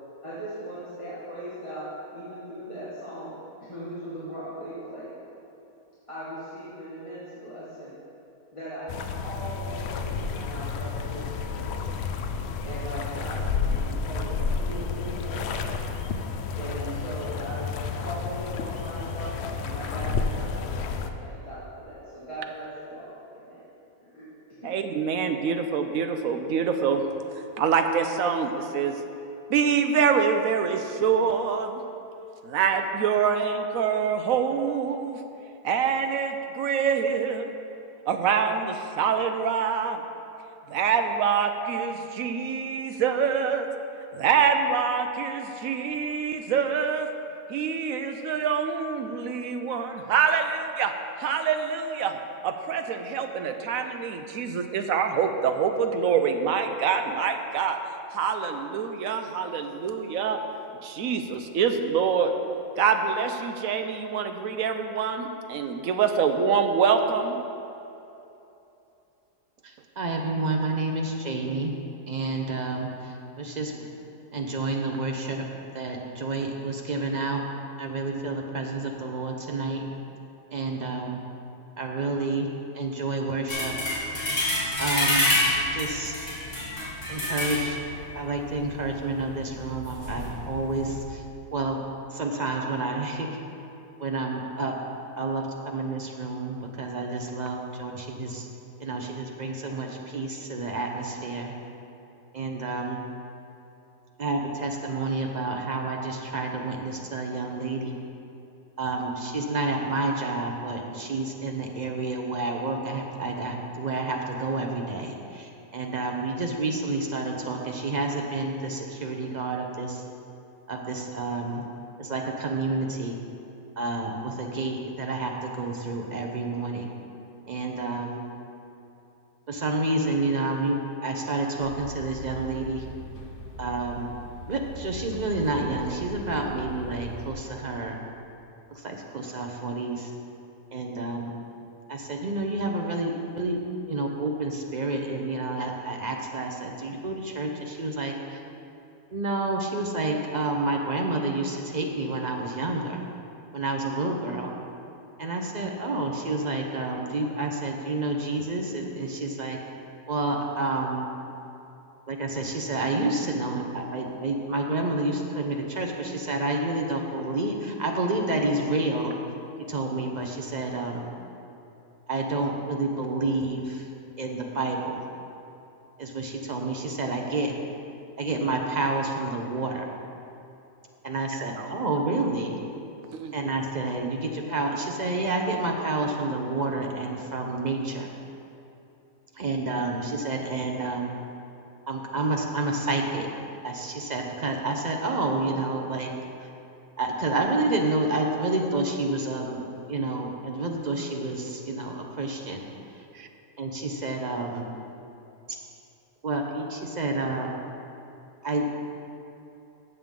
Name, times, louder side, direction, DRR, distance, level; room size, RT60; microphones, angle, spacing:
voice 1, 0.2-3.3 3.6-5.1 6.1-7.9 8.5-11.9 12.6-15.6 16.5-17.7 18.0-23.6 24.0-24.2 24.5-24.8, right 1 dB, 20° left, -10 dB, 1.7 m, -39 dB
sound 1, 8.9-21.1, left 5 dB, 70° left, 0.6 m, -30 dB
voice 2, 24.6-27.0 27.6-29.0 29.5-31.8 32.4-35.2 35.6-37.5 38.1-40.0 40.7-43.7 44.1-47.1 47.5-52.2 52.4-57.8 58.1-60.4 60.8-62.3 62.8-67.4 181.6-181.7 183.1-183.3 203.1-203.3, right 6 dB, 70° right, 7 dB, 1.0 m, -25 dB
voice 3, 69.6-71.7 72.1-73.8 74.3-75.4 75.7-77.4 77.8-79.8 80.5-81.2 81.8-82.5 82.7-83.7 84.8-85.3 85.7-86.1 87.1-87.8 88.1-91.2 91.5-91.8 92.1-93.4 94.0-94.8 95.2-98.5 98.8-101.5 102.3-103.0 104.2-107.9 108.8-120.0 120.7-121.7 122.0-123.2 123.8-126.9 127.5-128.2 129.5-132.8 133.6-134.1 134.5-138.0 138.7-140.1 140.7-141.3 141.9-143.6 143.9-148.4 149.1-153.0 153.5-154.6 155.2-159.6 160.1-161.0 162.1-169.1 169.7-171.1 172.1-173.9 174.2-175.0 176.0-177.5 178.2-179.9 181.0-182.6 183.3-188.1 189.3-191.1 191.9-193.3 193.6-196.1 196.4-196.5 197.0-199.6 199.9-202.6 202.9-203.0 203.6-204.6 206.2-207.5 208.4-208.7, right 2 dB, 45° right, 2 dB, 0.6 m, -29 dB
sound 2, 83.5-91.0, left 1 dB, 50° left, 3.0 m, -28 dB
sound 3, 131.6-137.3, equal, 85° left, 1.5 m, -41 dB
13.5 x 7.2 x 3.7 m, 2.8 s
omnidirectional pair, 1.6 m